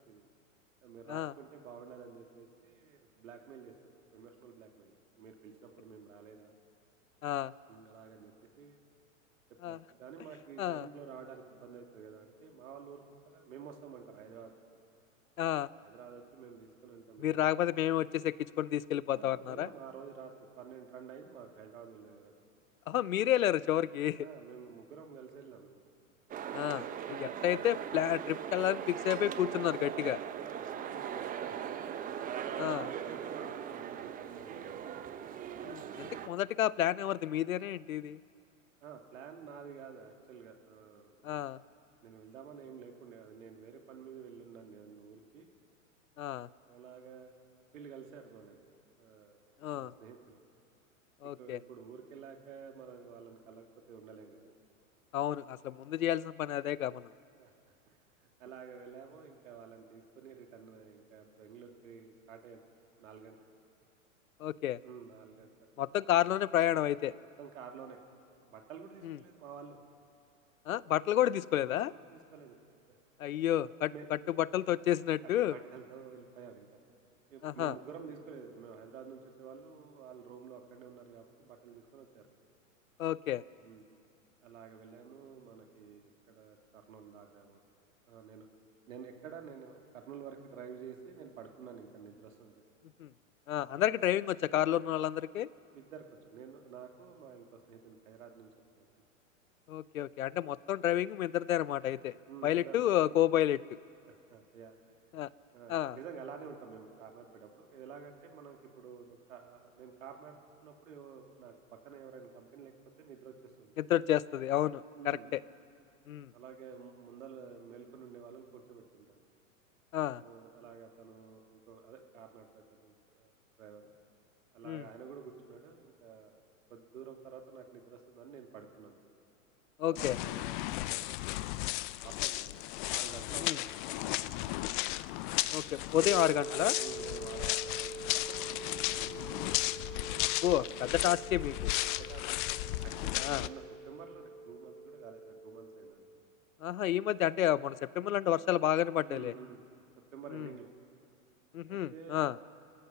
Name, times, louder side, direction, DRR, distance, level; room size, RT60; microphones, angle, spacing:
voice 1, 0.8-3.7 4.1-6.5 7.7-8.8 9.7-14.5 15.8-17.5 19.1-22.3 24.2-25.9 27.2-27.5 30.3-31.9 32.2-34.9 35.9-36.3 38.8-41.5 42.0-45.5 46.7-47.3 47.7-48.6 49.0-50.4 51.4-54.5 57.4-58.0 58.4-62.6 63.0-63.4 64.8-66.0 67.4-68.0 68.4-69.8 71.7-72.6 73.9-74.1 75.2-76.8 77.3-82.3 83.6-83.8 84.4-87.6 88.0-88.5 88.9-92.6 95.7-98.5 98.7-98.9 102.3-102.8 104.0-104.9 105.5-113.9 114.9-115.3 116.3-119.2 120.2-123.9 124.5-126.3 126.7-129.0 129.9-131.7 132.0-132.6 132.9-134.5 136.8-139.6 141.9-142.4 142.8-146.2 149.0-149.6 150.1-150.7 151.7-152.4, right 6 dB, 70° right, 3 dB, 2.8 m, -50 dB
voice 2, 15.4-15.7 17.2-19.7 22.9-24.3 26.5-30.2 32.6-32.9 35.6-38.2 41.2-41.6 46.2-46.5 49.6-49.9 51.2-51.6 55.1-57.0 64.4-64.8 65.8-67.1 69.0-69.2 70.7-71.9 73.2-73.9 74.5-75.5 77.4-77.7 83.0-83.4 93.0-93.1 93.5-95.5 99.7-102.1 102.4-103.6 105.1-105.3 105.7-106.0 113.8-114.8 115.1-115.4 116.1-116.3 119.9-120.2 124.7-124.8 129.8-130.2 133.4-133.6 135.5-136.8 140.2-141.7 143.2-143.4 146.6-149.3 150.3-150.5 151.5-152.4, left 12 dB, 85° left, 20 dB, 0.7 m, -30 dB
sound 1, 26.3-36.3, right 9 dB, 20° right, 0.8 m, -40 dB
sound 2, 130.0-143.5, left 18 dB, 40° left, 0.5 m, -35 dB
sound 3, 136.0-145.9, right 3 dB, 5° left, 1.6 m, -45 dB
29.5 x 15.5 x 5.8 m, 2.5 s
hypercardioid pair, 115°, 40 cm